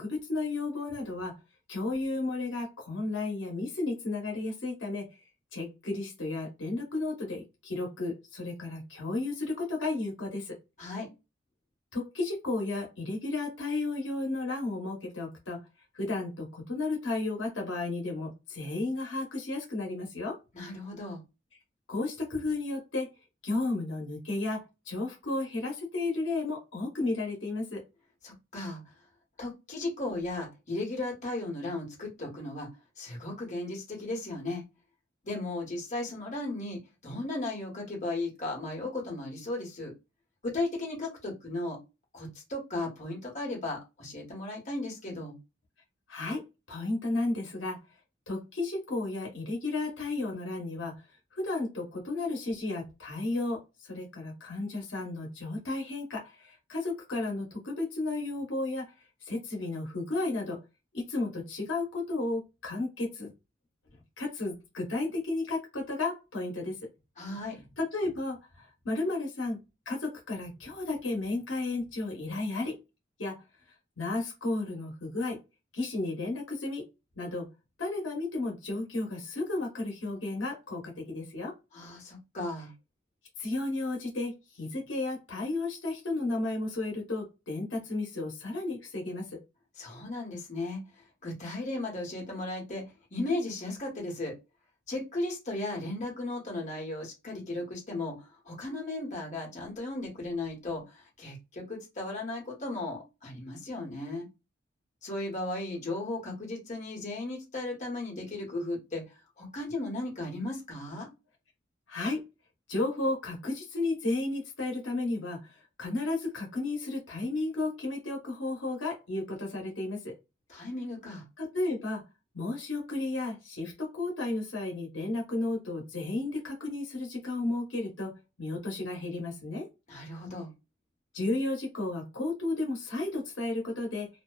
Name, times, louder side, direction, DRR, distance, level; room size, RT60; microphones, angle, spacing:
voice 1, 0.0-1.3 1.7-5.1 5.5-10.6 11.9-15.6 15.9-20.4 21.9-23.1 23.4-27.8 46.1-47.8 48.3-50.9 51.3-58.9 59.2-60.6 60.9-63.3 64.2-66.8 67.8-69.6 69.9-72.8 73.2-73.4 74.0-75.4 75.7-76.8 77.2-77.5 77.8-81.5 83.4-89.4 111.9-112.2 112.7-120.1 121.4-122.0 122.3-128.1 128.4-129.7 131.1-134.1, left 2 dB, 85° left, 0 dB, 0.9 m, -33 dB
voice 2, 10.8-11.1 20.5-21.2 28.2-28.8 29.4-32.7 33.0-34.6 35.2-39.9 40.4-41.8 42.1-45.4 67.2-67.6 81.7-82.7 89.8-90.8 91.2-92.8 93.1-94.3 94.9-104.3 105.0-109.0 109.4-111.1 120.5-121.2 129.9-130.5, left 2 dB, 40° left, -1 dB, 1.1 m, -36 dB
2.5 x 2.2 x 2.2 m, 0.25 s
head